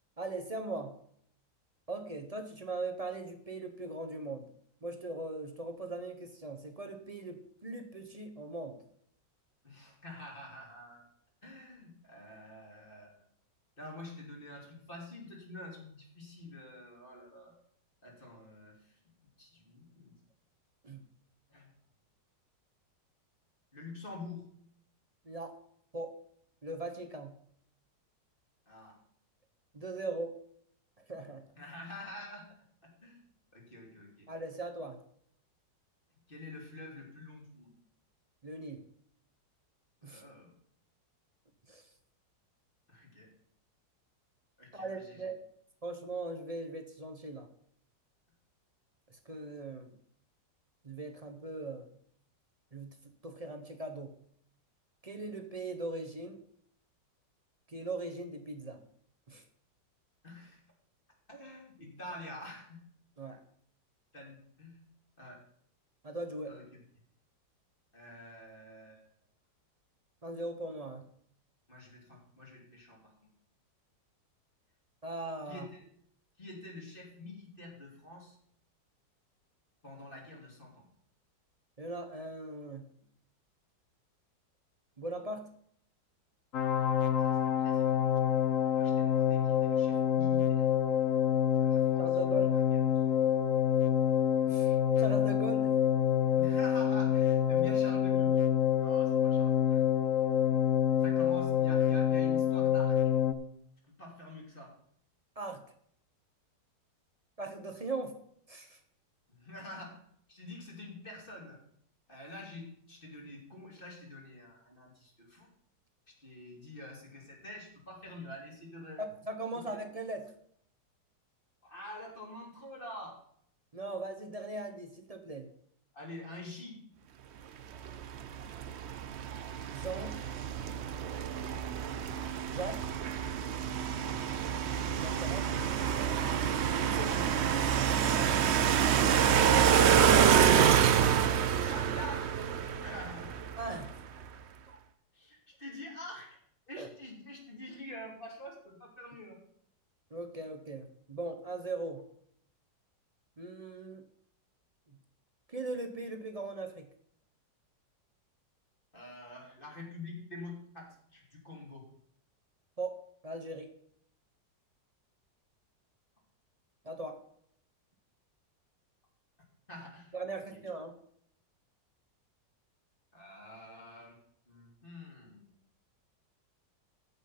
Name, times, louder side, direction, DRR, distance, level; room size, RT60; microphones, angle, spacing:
voice 1, 0.2-1.0 1.9-4.5 4.8-8.8 20.8-21.0 25.2-25.5 25.9-26.1 26.6-27.4 29.7-30.4 31.1-31.4 34.3-35.0 38.4-38.8 40.0-40.2 41.7-41.8 44.7-45.3 45.8-47.5 49.3-49.9 50.8-51.9 52.7-53.0 53.2-54.1 55.0-56.4 57.7-58.8 59.3-59.4 63.2-63.4 66.0-66.5 70.2-71.0 75.0-75.7 81.8-82.8 85.0-85.5 92.0-92.6 94.5-95.7 105.4-105.6 107.4-108.1 108.5-108.8 119.0-120.3 123.7-125.5 129.7-130.2 132.5-132.9 135.0-135.8 136.5-137.1 143.6-144.0 144.7-144.8 146.8-146.9 150.1-152.0 153.4-154.0 155.5-156.9 162.8-163.7 166.8-167.2 170.1-170.9, right 2 dB, 30° right, 6 dB, 0.7 m, -39 dB
voice 2, 9.6-11.0 11.4-13.2 13.8-17.5 18.0-19.0 19.4-20.2 21.5-21.7 23.7-24.4 28.7-28.9 31.6-32.5 32.8-33.2 33.5-34.3 36.3-37.7 40.0-40.5 42.9-43.3 44.6-45.3 60.2-60.6 61.3-62.8 64.1-64.9 65.2-65.4 66.4-66.6 67.9-69.1 71.7-73.1 75.5-75.9 76.4-78.4 79.8-80.9 87.0-88.0 88.7-90.7 91.6-92.6 93.1-93.3 96.4-98.5 98.7-99.9 101.0-103.0 104.0-104.7 109.3-110.0 110.3-111.6 112.1-115.5 116.2-119.0 119.6-119.8 121.6-123.2 125.9-126.8 135.5-136.1 136.9-138.2 141.6-142.3 142.6-143.4 145.1-146.3 146.7-149.4 158.9-160.9 161.1-161.9 169.7-170.1 170.5-170.6 173.1-174.2 174.5-175.4, left 1 dB, 30° left, -2 dB, 3.1 m, -47 dB
sound 1, 86.5-103.3, left 9 dB, 60° left, 1.0 m, -27 dB
sound 2, 127.8-144.0, right 8 dB, 85° right, 0.6 m, -27 dB
14.5 x 5.4 x 5.8 m, 0.66 s
omnidirectional pair, 1.9 m